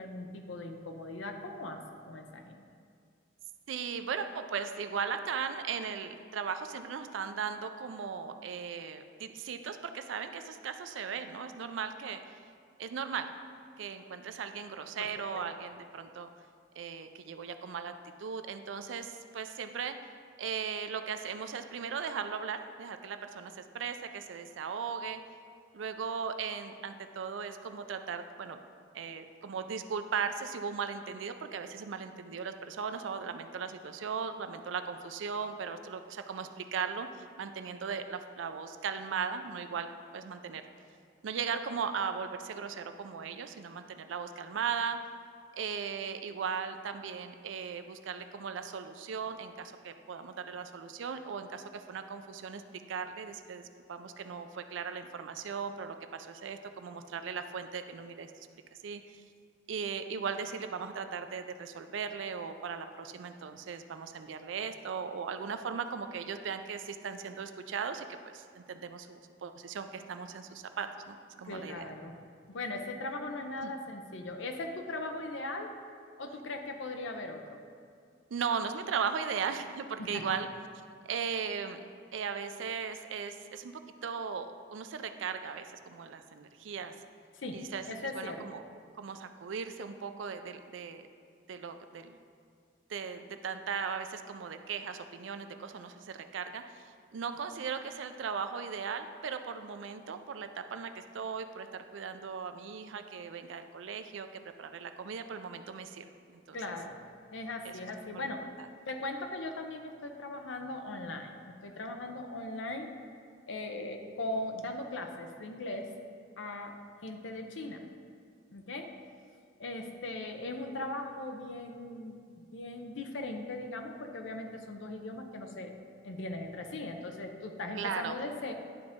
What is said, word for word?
algún tipo de incomodidad. ¿Cómo haces con esa gente? Sí, bueno, pues igual acá en el trabajo siempre nos están dando como eh, tipsitos porque saben que esos casos se ven, ¿no? Es normal que, es normal que encuentres a alguien Por grosero, a supuesto. alguien de pronto eh, que llegó ya con mala actitud. Entonces, pues siempre eh, lo que hacemos es primero dejarlo hablar, dejar que la persona se exprese, que se desahogue. Luego, en- ante todo, es como tratar, bueno, eh, como disculparse si hubo un malentendido, porque a veces se malentendido las personas, o lamento la situación, lamento la confusión, pero esto, lo- o sea, como explicarlo, manteniendo de la, la voz calmada, no igual, pues mantener, no llegar como a volverse grosero como ellos, sino mantener la voz calmada. Eh, igual también eh, buscarle como la solución en caso que podamos darle la solución o en caso que fue una confusión explicarle, decirle disculpamos que no fue clara la información, pero lo que pasó es esto, como mostrarle la fuente de que no, mira, esto explica así. Y igual decirle vamos a tratar de, de resolverle o para la próxima entonces vamos a enviarle esto o alguna forma como que ellos vean que sí están siendo escuchados y que pues entendemos su, su posición, que estamos en sus zapatos, ¿no? Es como la idea. Claro. Bueno, ese trabajo no es nada sencillo. ¿Ese es tu trabajo ideal o tú crees que podría haber otro? No, no es mi trabajo ideal, porque igual eh, eh, a veces es, es un poquito, uno se recarga a veces como las energías y Sí, es, eso es es bueno cierto. como, como sacudirse un poco de, de, de, de lo, del- de, de tanta, a veces como de quejas, opiniones, de cosas, no sé, se recarga. No considero que sea el trabajo ideal, pero por el momento, por la etapa en la que estoy, por estar cuidando a mi hija que venga del colegio, que prepararle la comida, por el momento me sirve. Entonces, Claro, es así, eso es es así. como lo Bueno, importante. te cuento que yo también estoy trabajando online. Estoy trabajando online eh, con- dando clases de inglés a gente de China. ¿Ok? Este es un trabajo bien, bien diferente, digamos, porque obviamente son dos idiomas que no se entienden entre sí. Entonces tú estás Claro. empezando de cero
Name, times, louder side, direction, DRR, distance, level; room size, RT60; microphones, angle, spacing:
voice 1, 0.0-2.6 15.0-15.4 71.4-72.1 72.5-75.8 76.2-77.6 80.0-80.3 87.3-87.6 87.9-88.4 106.5-107.1 107.3-108.4 108.9-112.9 113.5-115.9 116.4-117.8 118.5-118.9 119.6-125.8 126.0-128.5, left 2 dB, 80° left, 5 dB, 0.7 m, -39 dB
voice 2, 3.7-12.3 12.8-13.3 13.8-16.3 16.8-20.0 20.4-25.2 25.7-28.6 28.9-40.6 41.2-45.0 45.5-53.6 53.9-58.3 58.8-59.2 59.7-71.9 73.6-73.7 78.3-80.5 81.0-81.8 82.1-87.0 87.5-87.8 88.1-88.6 89.0-91.1 91.5-92.2 92.9-104.3 104.6-106.8 107.6-108.3 127.7-128.2, right 6 dB, 80° right, 8 dB, 0.4 m, -38 dB
11.0 x 3.8 x 3.6 m, 2.2 s
head